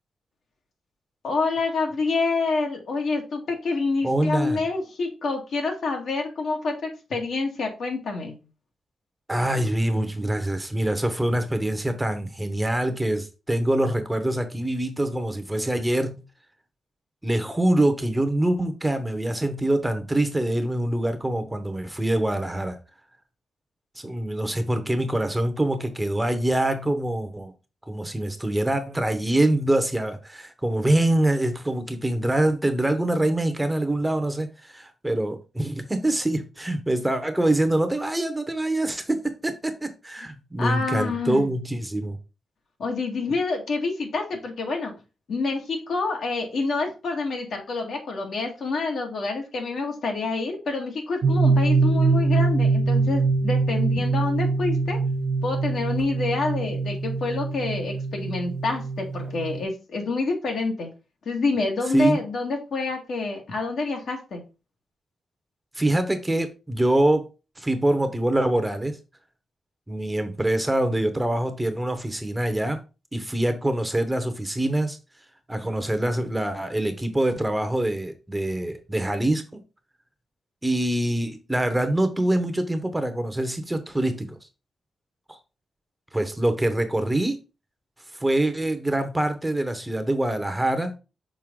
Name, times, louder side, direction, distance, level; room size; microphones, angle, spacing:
voice 1, 1.2-8.4 40.6-41.5 42.8-44.9 45.3-55.0 55.4-60.9 61.3-64.4, left 3 dB, 70° left, 1.8 m, -27 dB
voice 2, 4.0-4.6 9.3-16.1 17.2-22.8 24.0-27.5 27.9-42.2 61.9-62.2 65.7-67.3 67.6-69.0 69.9-72.8 73.1-75.0 75.5-79.6 80.6-84.3 85.3-85.4 86.1-87.4 88.2-90.9, right 1 dB, 10° right, 0.9 m, -24 dB
sound 1, 51.2-59.6, right 3 dB, 65° right, 0.7 m, -23 dB
6.1 x 4.1 x 3.7 m
cardioid pair, 95°, 0 cm